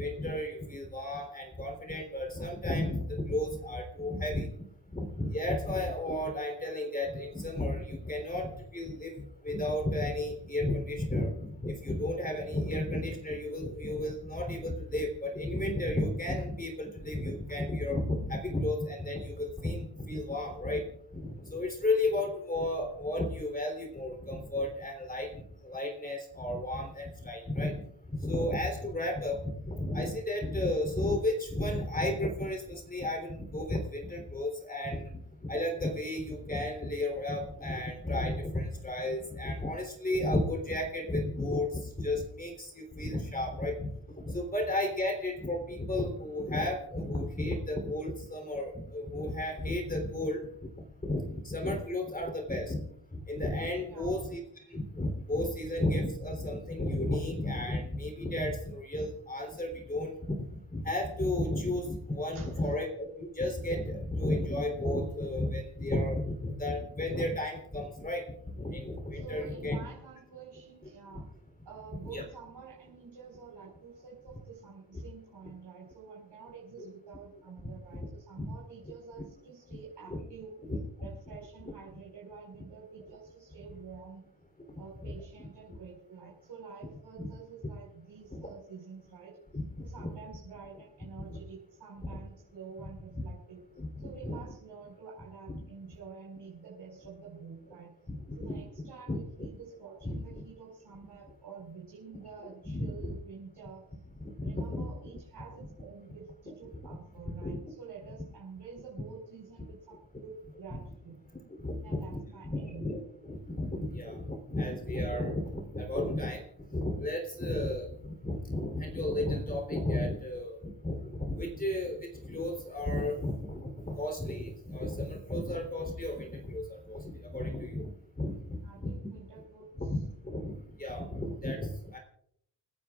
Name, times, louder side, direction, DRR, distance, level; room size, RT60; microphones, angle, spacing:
voice 1, 0.0-4.5 4.9-8.5 8.7-20.8 21.1-27.7 28.1-43.9 44.2-50.4 51.0-52.8 53.3-54.4 54.7-60.4 60.7-68.2 68.6-69.8 71.1-71.2 72.1-72.2 76.8-76.9 77.9-78.1 78.4-78.5 80.1-80.2 80.7-81.1 85.0-85.1 87.2-87.3 88.3-88.5 89.5-90.1 92.0-92.2 93.8-94.4 95.5-95.6 98.4-98.6 99.1-99.2 100.0-100.2 102.7-103.1 104.2-104.9 107.4-107.6 110.7-110.8 111.6-116.4 116.7-127.8 128.2-128.9 129.8-130.5 130.8-132.0, left 1 dB, 20° left, 3 dB, 3.5 m, -33 dB
voice 2, 53.9-54.2 62.3-62.7 69.1-71.2 71.6-80.5 81.0-84.2 84.8-89.4 89.8-93.6 94.0-98.0 98.4-103.8 104.4-111.2 111.8-112.9 128.6-130.0, right 5 dB, 65° right, -4 dB, 5.1 m, -48 dB
30.0 x 10.0 x 2.4 m, 0.70 s
cardioid pair, 80°, 44 cm